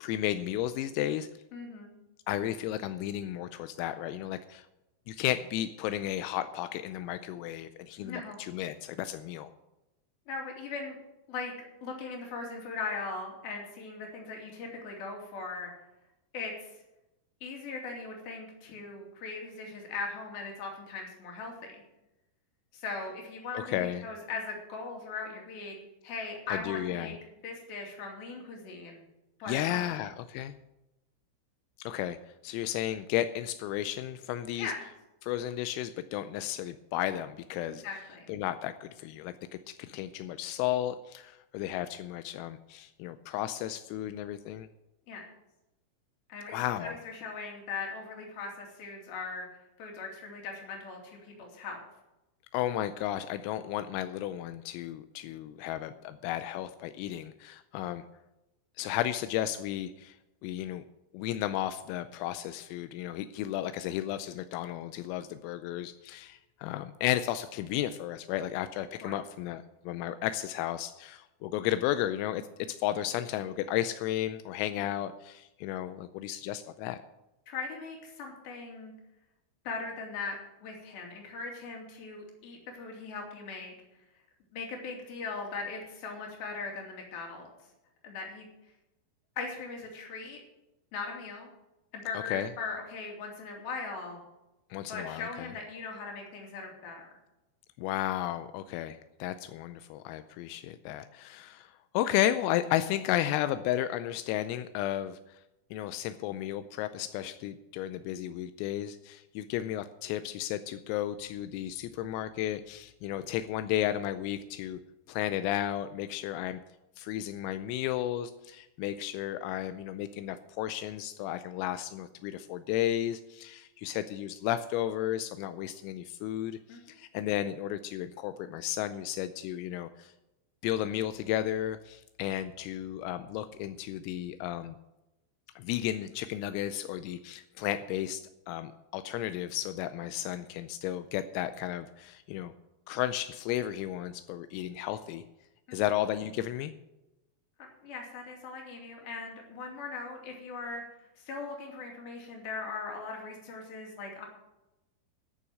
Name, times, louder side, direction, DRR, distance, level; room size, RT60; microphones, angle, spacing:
voice 1, 0.0-1.3 2.3-4.7 5.1-9.5 23.5-24.0 26.5-27.2 29.5-30.6 31.8-32.2 32.4-34.7 35.2-37.8 38.3-39.3 39.7-44.7 46.5-47.0 52.5-58.0 58.8-60.2 60.4-60.8 61.1-72.4 72.7-77.0 92.1-92.5 94.7-95.5 97.8-105.4 105.7-114.8 115.1-116.6 117.0-130.1 130.6-134.8 135.6-142.5 142.9-145.2 145.7-146.7, left 12 dB, 85° left, 11 dB, 3.3 m, -33 dB
voice 2, 1.5-2.0 8.0-8.4 10.3-11.0 11.3-15.7 16.3-16.5 17.4-21.8 22.7-25.8 26.0-27.1 27.4-29.0 29.4-29.9 34.6-34.9 37.7-38.3 45.1-45.3 46.3-49.5 49.8-51.8 69.0-69.1 77.5-78.9 79.7-83.8 84.5-87.5 88.0-88.5 89.4-90.4 90.9-91.5 91.9-94.2 94.9-97.1 126.7-127.0 145.7-145.8 147.6-154.3, left 4 dB, 50° left, 1 dB, 4.0 m, -39 dB
14.0 x 6.9 x 7.6 m, 0.95 s
omnidirectional pair, 6.0 m